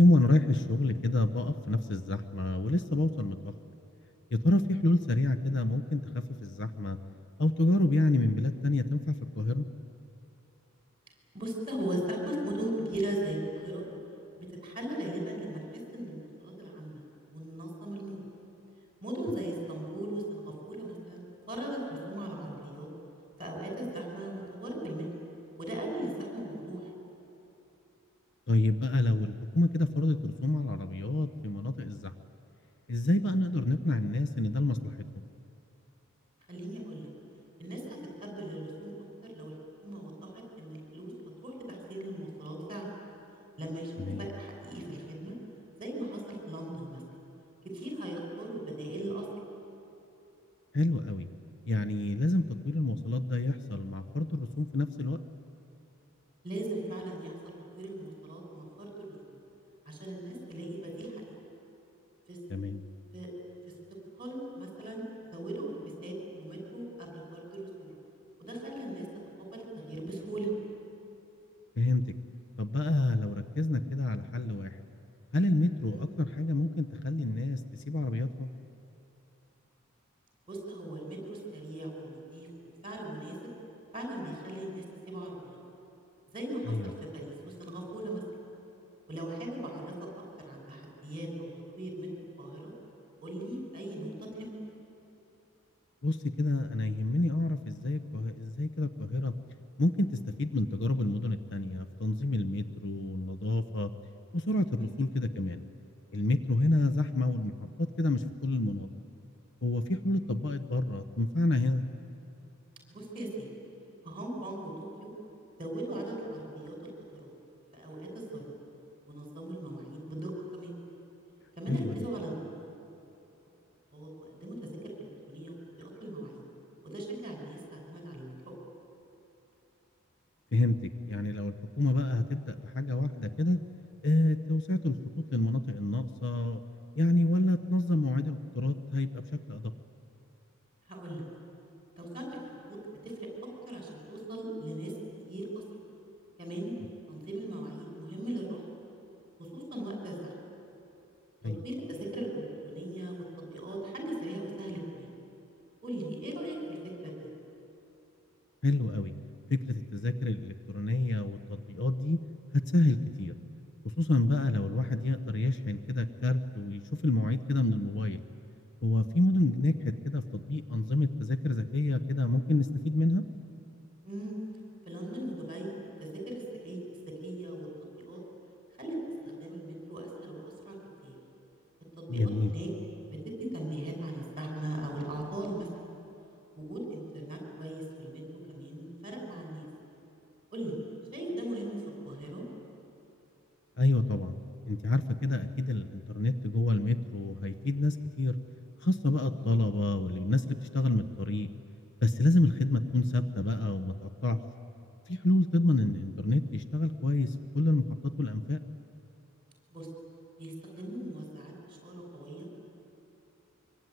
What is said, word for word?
يوم وأنا رايح الشغل كده باقف في نفس الزحمة ولسه باوصل متأخر، يا ترى في حلول سريعة كده ممكن تخفف الزحمة أو تجارب يعني من بلاد تانية تنفع في القاهرة؟ بُص، هو الزحمة في مدن كبيرة زي القاهرة بتتحل غالبًا لمّا تحسّن من المواصلات العامة وننظّم المرور. مدن زي اسطنبول وسنغافورة مثلًا فرضت رسوم على العربيات في أوقات الزحمة وطوّرت المترو، وده قلل الزحمة بوضوح. طيب بقى لو الحكومة كده فرضت رسوم على العربيات في مناطق الزحمة، إزاي بقى نقدر نقنع الناس إن ده لمصلحتهم؟ خلّيني أقول لك، الناس هتتقبل الرسوم أكتر لو الحكومة وضّحت إن الفلوس هتروح لتحسين المواصلات فعلًا. لمّا يشوفوا تمام. فرق حقيقي في الخدمة زي ما حصل في لندن مثلًا، كتير هيختاروا البدائل الأسرع. حلو أوي، يعني لازم تطوير المواصلات ده يحصل مع فرض الرسوم في نفس الوقت؟ لازم فعلًا يحصل تطوير المواصلات مع فرض الرسوم، عشان الناس تلاقي بديل حقيقي. في اس تمام. في في ستوكهولم مثلًا زوّدوا أتوبيسات ومترو قبل فرض الرسوم، وده خلّى الناس تتقبل التغيير بسهولة. فهمتِك. طب بقى لو ركّزنا كده على حل واحد، هل المترو أكتر حاجة ممكن تخلّي الناس تسيب عربياتهم؟ بُص، هو المترو السريع والنضيف وبسعر مناسب فعلًا بيخلّي الناس تسيب عربياتها، زي ما حصل أيوه. في باريس وسنغافورة مثلًا. ولو حابب أعرّفك أكتر عن تحديات أو تطوير مترو القاهرة، قُل لي أي نقطة تهمك. بُصّي كده أنا يهمني أعرف إزاي القاه إزاي كده القاهرة ممكن تستفيد من تجارب المدن التانية في تنظيم المترو والنضافة وسرعة الوصول كده كمان. المترو هنا زحمة والمحطات كده مش في كل المناطق. هو في حلول اتطبقت برّه تنفعنا هنا؟ بُص يا سيدي، في هونج كونج وطوكيو زوّدوا عدد العربيات القطارات في أوقات الذروة، ونظموا المواعيد بدقة كمان. كمان حلو أوي. ركّزوا على المواصلات وقدموا تذاكر إلكترونية وتطبيقات للمواعيد، وده شجّع الناس تعتمد على المترو أكتر. فهمتِك، يعني لو الحكومة بقى هتبدأ بحاجة واحدة كده آآ توسعة الخطوط للمناطق الناقصة يعني والّا تنظّم مواعيد القطارات هيبقى بشكل أدق؟ هاقول لك، توسعة الخطوط بتفرق أكتر عشان توصل لناس كتير أسرع. كمان تنظيم المواعيد مهم للراحة، خصوصًا وقت الزحمة. أيوه. تطوير التذاكر الإلكترونية والتطبيقات حل سريع وسهل كمان. قُل لي إيه رأيك في الفكرة دي؟ حلو أوي، فكرة التذاكر الإلكترونية والتطبيقات دي هتسهّل كتير، خصوصًا بقى لو الواحد يقدر يشحن كده الكارت ويشوف المواعيد كده من الموبايل. هو في مدن نجحت كده في تطبيق أنظمة تذاكر ذكية كده ممكن نستفيد منها؟ إمم، في لندن ودبي التذاكر الذكي الذكية والتطبيقات خلّت استخدام المترو أسهل وأسرع كتير. التطبيقات جميل. هناك بتدّي تنبيهات عن الزحمة أو الأعطال مثلًا. وجود إنترنت كويس في المترو كمان فرق مع الناس. قُل لي شايف ده مهم في القاهرة؟ أيوه طبعًا، أنتِ عارفة كده أكيد الإنترنت جوّه المترو هيفيد ناس كتير، خاصة بقى الطلبة والناس اللي بتشتغل من الطريق، بس لازم الخدمة تكون ثابتة بقى وما تقطّعش. في حلول تضمن إن الإنترنت يشتغل كويس في كل المحطات والأنفاق؟ بُص، بيستخدموا موزعات إشارة قوية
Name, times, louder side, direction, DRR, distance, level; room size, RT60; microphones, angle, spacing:
voice 1, 0.0-3.5 4.3-7.0 7.4-9.7 28.5-32.1 32.9-35.0 44.0-44.3 50.7-51.3 51.7-55.2 62.5-62.8 71.8-72.0 72.6-74.7 75.3-77.6 77.9-78.5 86.7-86.9 96.0-99.3 99.8-100.1 100.4-103.9 104.3-105.6 106.1-107.5 107.8-108.9 109.6-111.8 121.7-122.0 130.5-130.8 131.1-133.6 134.0-136.6 137.0-139.2 139.5-139.7 151.4-151.6 158.6-159.1 159.5-162.2 162.7-163.3 164.0-168.2 168.8-173.2 182.1-182.5 193.8-194.4 194.7-198.4 198.8-201.5 202.0-204.4 205.1-207.8 208.2-208.6, left 2 dB, 55° left, 10 dB, 0.8 m, -28 dB
voice 2, 11.3-13.8 14.4-15.6 15.9-17.0 17.3-18.3 19.0-22.9 23.4-25.0 25.6-26.9 36.5-37.1 37.6-38.9 39.3-39.5 39.8-41.1 41.4-42.9 43.6-43.9 44.2-45.3 45.7-47.0 47.7-49.3 56.4-59.4 59.9-61.4 62.3-62.4 63.1-63.3 64.2-65.0 65.3-65.7 66.0-67.9 68.4-69.0 69.5-70.5 75.9-76.1 80.5-82.5 82.8-83.3 83.9-85.6 86.3-88.2 89.1-90.1 90.4-91.5 91.8-92.1 92.4-92.7 93.2-94.1 94.4-94.5 104.8-105.1 112.9-113.5 114.0-114.7 115.0-115.1 115.6-116.8 117.1-117.3 117.7-118.4 119.1-120.7 121.6-122.5 123.9-126.4 126.8-128.5 140.9-141.2 142.0-142.4 142.7-142.8 143.0-143.1 143.7-144.9 145.3-145.5 146.4-146.7 147.1-148.6 149.4-150.3 151.6-155.1 155.8-156.8 157.0-157.3 174.0-174.4 174.9-176.8 177.2-178.2 178.8-179.0 179.3-180.8 181.0-181.2 182.0-182.2 182.5-182.7 183.1-185.7 186.6-188.2 188.5-189.7 190.5-190.8 191.1-192.4 199.4-199.6 209.7-209.9 210.4-212.5, right 1 dB, 25° right, 1 dB, 6.1 m, -39 dB
24.5 x 24.0 x 9.5 m, 2.9 s
head